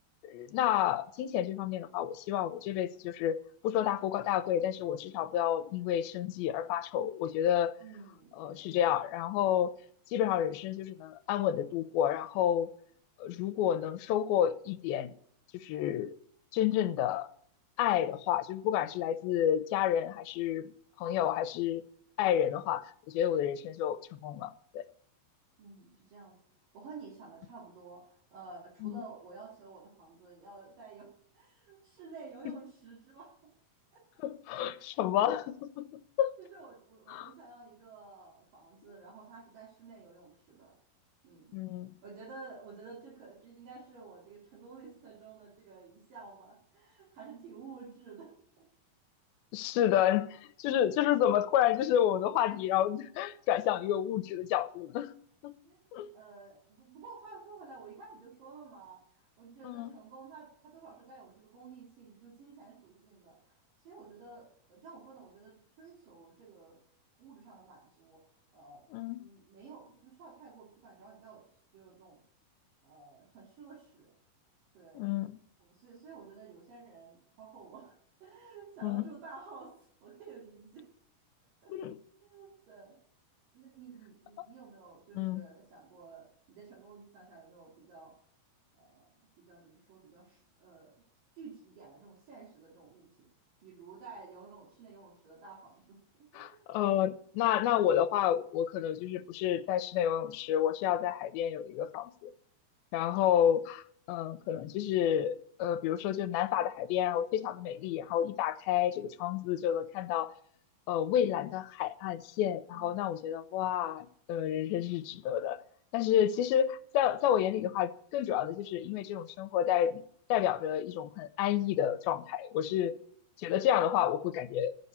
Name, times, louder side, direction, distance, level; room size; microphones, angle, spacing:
voice 1, 0.2-3.4 3.6-7.8 8.4-9.7 10.1-12.7 13.2-15.1 15.5-16.1 16.5-17.3 17.8-20.7 21.0-21.8 22.2-24.8 28.8-29.0 34.2-35.4 35.8-35.9 36.2-36.3 37.1-37.3 41.5-42.0 49.5-55.1 55.4-55.5 55.9-56.1 59.6-59.9 68.9-69.2 74.9-75.4 78.8-79.0 81.7-82.0 85.2-85.4 96.4-102.3 102.9-110.3 110.9-115.6 115.9-120.0 120.3-123.0 123.4-124.7, left 11 dB, 85° left, 2.5 m, -30 dB
voice 2, 7.8-8.7 10.3-10.5 25.6-26.4 26.7-33.3 35.1-35.3 36.4-40.8 41.2-41.5 42.0-48.7 55.6-55.8 56.1-63.6 63.8-66.8 67.2-68.3 68.5-68.8 69.2-72.2 72.8-74.1 74.7-75.2 75.6-80.9 81.6-81.7 82.2-83.0 83.5-88.2 88.7-91.0 91.3-93.3 93.6-96.6 112.7-113.3 116.0-116.2 122.6-123.0, right 4 dB, 65° right, 4.8 m, -52 dB
13.0 x 5.5 x 8.4 m
omnidirectional pair, 4.3 m